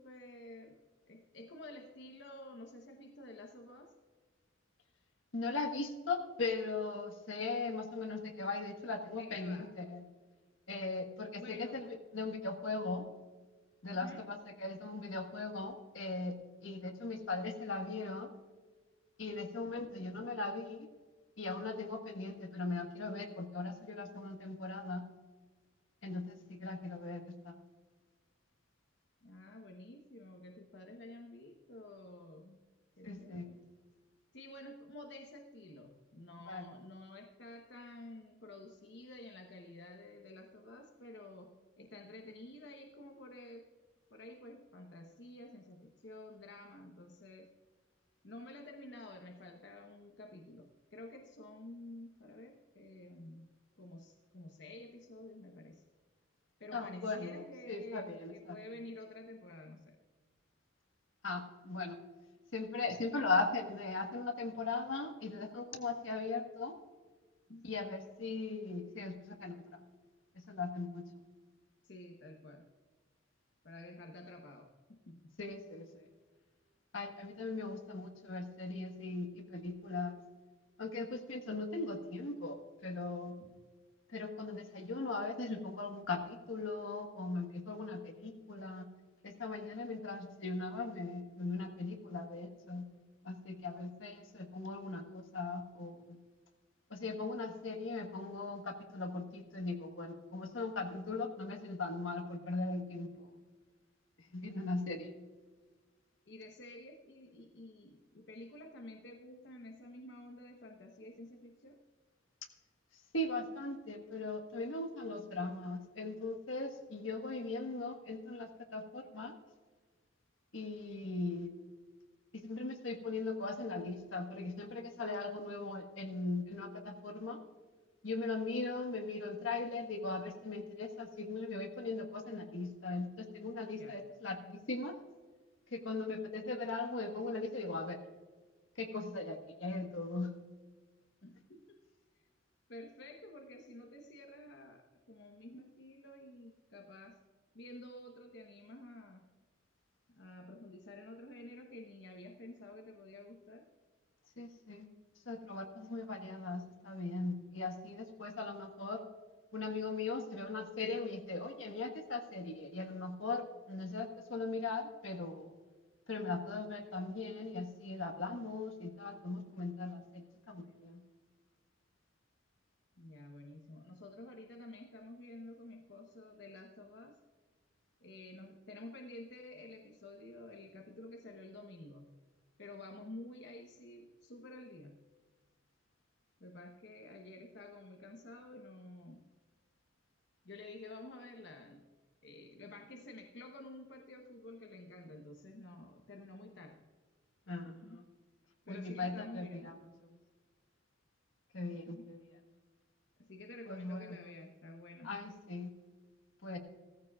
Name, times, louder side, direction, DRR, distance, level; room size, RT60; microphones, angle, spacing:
voice 1, 0.0-3.9 9.1-9.7 11.4-11.8 13.9-14.2 19.7-20.3 29.2-32.6 33.0-33.6 34.3-43.7 44.1-47.5 48.2-53.5 53.7-55.8 56.6-60.0 67.5-67.7 71.8-72.7 73.6-75.4 83.4-83.6 106.3-111.8 133.7-134.0 141.2-141.8 142.1-142.2 142.7-147.2 147.5-149.3 150.1-153.7 173.0-177.2 178.0-182.2 182.6-185.0 186.4-189.3 190.4-191.9 192.2-196.9 197.6-198.0 198.6-199.8 201.7-202.1 203.2-205.2, left 2 dB, 60° left, 3 dB, 1.0 m, -51 dB
voice 2, 5.3-10.0 10.7-13.1 13.8-16.4 16.6-18.3 19.2-20.9 21.4-25.0 26.0-27.6 33.0-33.5 36.5-36.6 56.7-58.5 61.2-62.0 62.5-66.7 67.6-69.8 70.5-71.0 75.4-76.1 76.9-80.2 80.8-83.4 84.1-88.9 89.2-92.8 93.2-96.2 96.9-103.3 104.3-105.1 113.1-119.3 120.5-121.5 122.4-127.4 128.0-134.9 135.7-138.0 138.8-140.3 154.4-154.9 155.2-159.0 159.5-165.5 166.1-171.0 197.5-198.0 198.7-199.7 201.5-202.2 203.7-204.2 205.0-205.7 206.4-206.6, left 3 dB, 80° left, 4 dB, 1.4 m, -39 dB
16.5 x 14.5 x 2.4 m, 1.4 s
head